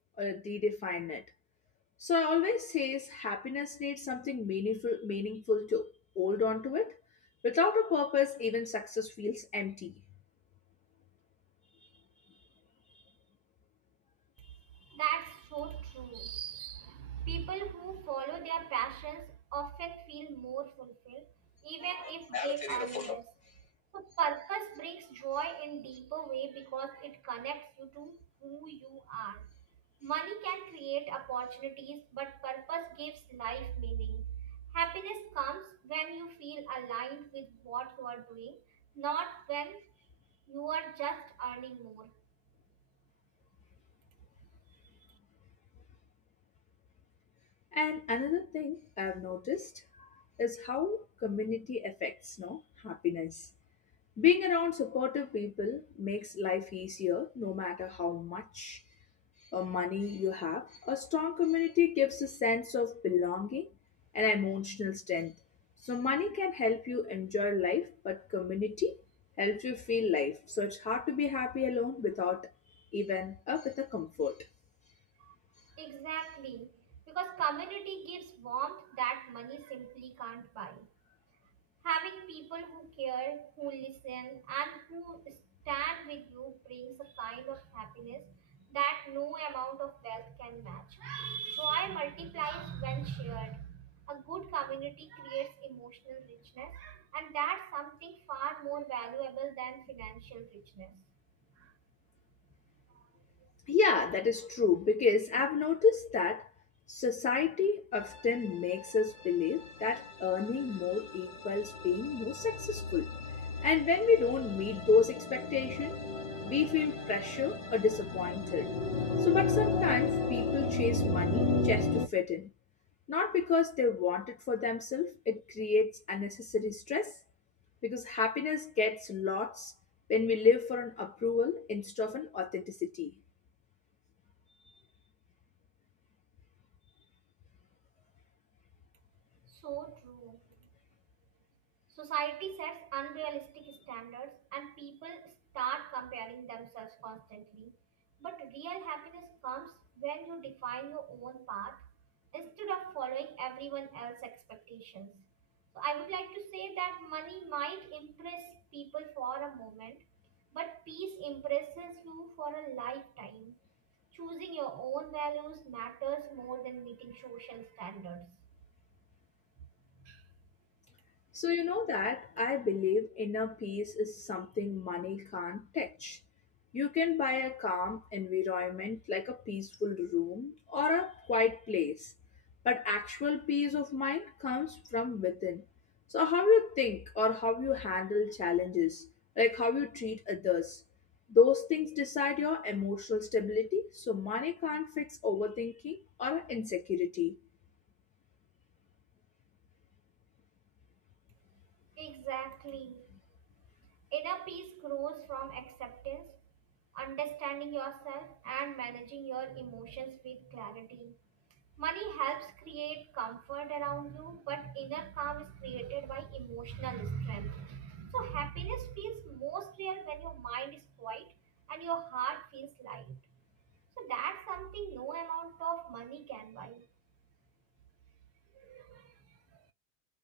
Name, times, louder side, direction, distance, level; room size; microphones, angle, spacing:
voice 1, 0.2-1.2 2.0-7.0 7.4-9.9 22.0-23.2 47.7-50.1 50.4-53.5 54.2-58.8 59.4-63.7 64.1-65.3 65.8-69.0 69.4-72.5 72.9-74.5 103.7-106.5 106.9-113.1 113.6-115.9 116.4-118.7 119.2-122.5 123.1-127.2 127.8-129.7 130.1-133.1 171.3-176.2 176.7-182.1 182.6-185.6 186.1-189.1 189.4-190.8 191.3-197.4, left 5 dB, 20° left, 0.4 m, -31 dB
voice 2, 14.9-21.3 21.6-23.3 23.9-29.5 30.0-34.2 34.7-38.6 38.9-39.9 40.5-42.1 75.2-75.3 75.8-76.8 77.1-80.9 81.8-101.0 101.6-101.7 139.5-140.7 141.9-147.8 148.2-151.9 152.3-155.2 155.7-160.0 160.5-163.6 164.1-168.4 170.0-170.2 202.0-203.1 204.1-206.4 206.9-211.2 211.8-221.3 221.7-223.2 224.0-226.9 228.5-229.4, right 10 dB, 35° right, 0.8 m, -39 dB
sound 1, 108.0-122.1, left 3 dB, 65° left, 1.1 m, -34 dB
2.4 x 2.3 x 2.6 m
figure-of-eight pair, 85°, 39 cm